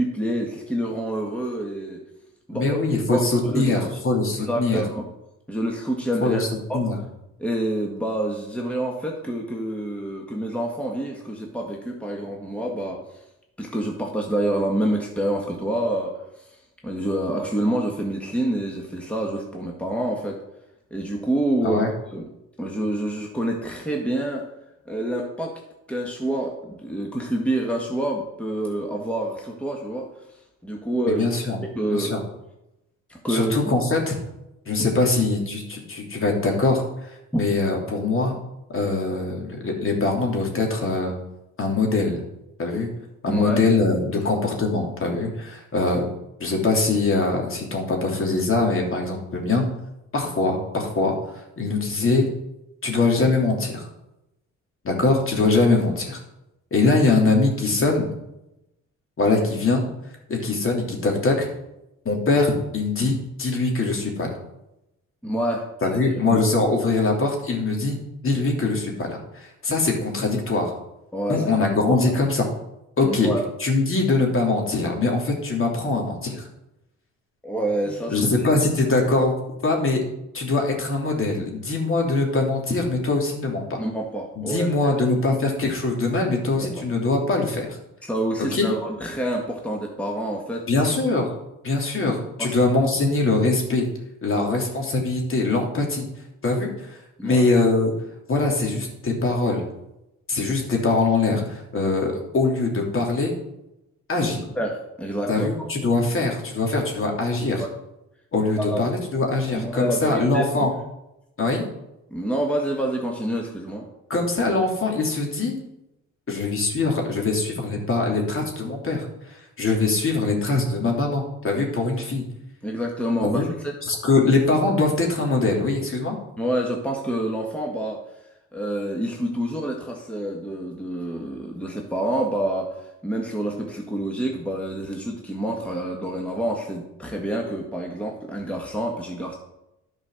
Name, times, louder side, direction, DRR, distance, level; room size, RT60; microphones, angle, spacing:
voice 1, 0.0-2.0 2.5-2.8 3.1-4.0 4.5-5.0 5.5-6.4 6.7-6.9 7.4-13.0 13.6-16.2 16.8-20.4 20.9-21.8 22.1-22.3 22.6-24.5 24.9-25.6 25.9-30.1 30.6-31.2 31.7-32.1 33.1-33.6 34.8-34.9 37.3-37.4 43.3-43.6 65.2-66.0 66.3-66.4 71.1-71.5 71.9-72.0 73.0-73.5 77.4-78.3 83.8-84.9 86.7-86.8 88.1-90.6 91.9-92.1 92.4-92.6 97.2-97.5 104.2-104.3 104.5-105.5 107.6-107.7 108.4-108.9 109.5-110.7 112.1-113.9 122.6-123.7 126.4-128.0 128.5-139.3, right 1 dB, 5° left, 0 dB, 1.7 m, -27 dB
voice 2, 2.5-4.8 6.2-6.5 6.7-7.0 21.6-21.9 31.1-31.6 31.9-32.2 33.3-34.2 34.7-38.3 38.7-41.1 41.6-42.2 42.6-42.9 43.2-46.1 46.4-49.6 50.1-51.1 51.6-52.3 52.8-53.9 54.8-56.2 56.7-58.1 59.2-59.9 60.3-61.5 62.0-64.4 65.8-68.0 68.2-70.7 71.3-72.5 73.0-73.3 73.6-76.5 78.1-79.3 79.6-80.0 80.3-83.8 84.4-87.8 88.4-88.7 90.7-91.3 91.6-93.9 94.2-96.0 96.4-97.9 98.3-99.7 100.3-103.3 104.1-104.4 105.3-107.6 108.3-110.7 111.4-111.7 114.1-115.6 116.3-122.2 123.2-123.5 123.8-126.2, left 3 dB, 45° left, 0 dB, 3.0 m, -22 dB
11.0 x 5.4 x 6.5 m, 0.89 s
cardioid pair, 90°, 30 cm